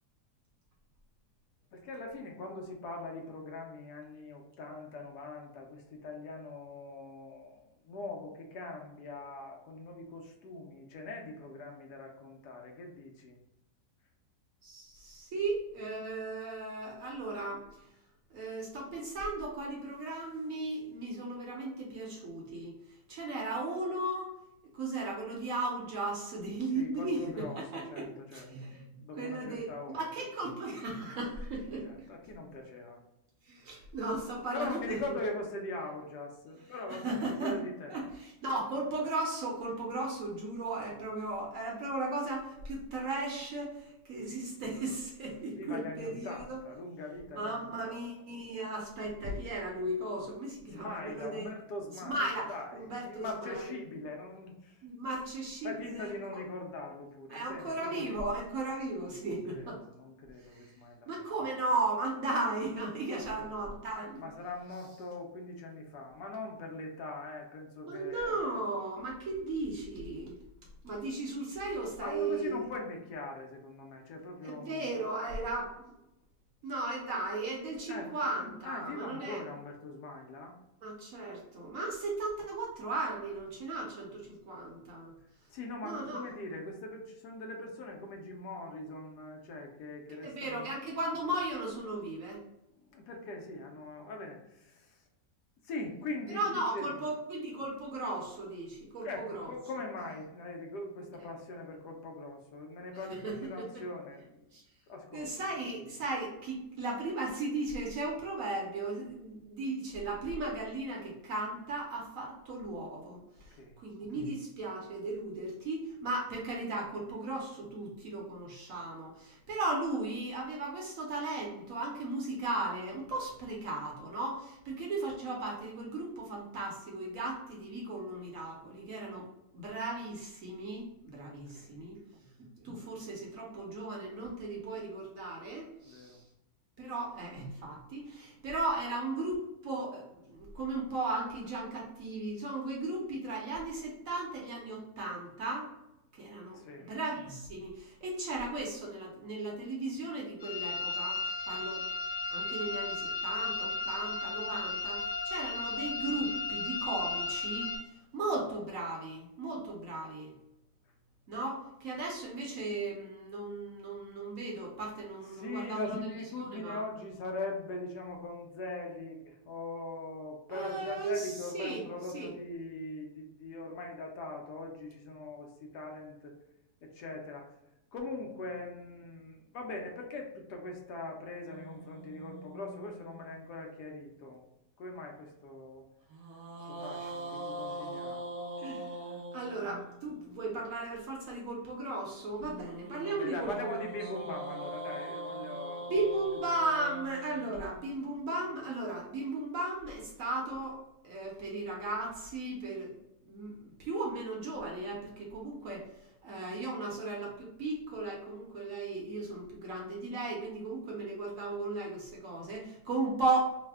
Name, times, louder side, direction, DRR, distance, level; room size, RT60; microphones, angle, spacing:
voice 1, 1.7-13.3 26.7-28.7 29.0-30.0 31.8-33.0 34.5-37.9 45.5-48.0 50.7-54.8 55.6-58.1 59.2-61.1 63.1-63.4 64.2-68.4 72.0-74.9 77.9-78.1 78.6-80.5 85.5-90.7 92.9-94.9 95.6-97.0 99.0-104.4 104.9-105.3 113.6-113.8 131.3-131.9 135.8-136.2 146.5-146.9 165.3-176.3 176.8-177.5 177.9-184.4 184.8-185.8 186.7-188.2 193.0-195.9, left 2 dB, 80° left, 2 dB, 1.2 m, -42 dB
voice 2, 14.6-17.6 18.3-24.3 24.7-27.5 27.7-28.8 29.2-31.9 33.5-35.0 36.9-37.6 37.9-46.6 47.3-51.4 52.0-53.7 54.8-56.4 57.3-59.8 60.5-60.7 61.1-64.2 67.9-70.4 70.8-72.7 74.4-75.9 76.6-79.4 80.8-85.1 85.8-86.2 90.1-92.4 96.3-99.5 101.0-101.1 103.1-103.8 104.5-104.6 105.1-129.3 129.5-132.0 132.6-136.2 136.8-145.7 146.1-151.8 152.3-157.8 158.1-160.3 161.3-166.1 166.4-166.8 170.5-171.8 172.1-172.3 188.6-188.9 189.3-193.7 195.9-200.8 201.0-202.9 203.2-213.6, right 2 dB, 60° right, -2 dB, 1.0 m, -36 dB
sound 1, 150.4-157.8, left 3 dB, 35° left, 0.4 m, -35 dB
sound 2, 181.5-183.9 186.1-190.3 192.4-198.6, right 1 dB, 90° right, 1.3 m, -42 dB
3.2 x 2.1 x 3.4 m, 0.88 s
omnidirectional pair, 1.8 m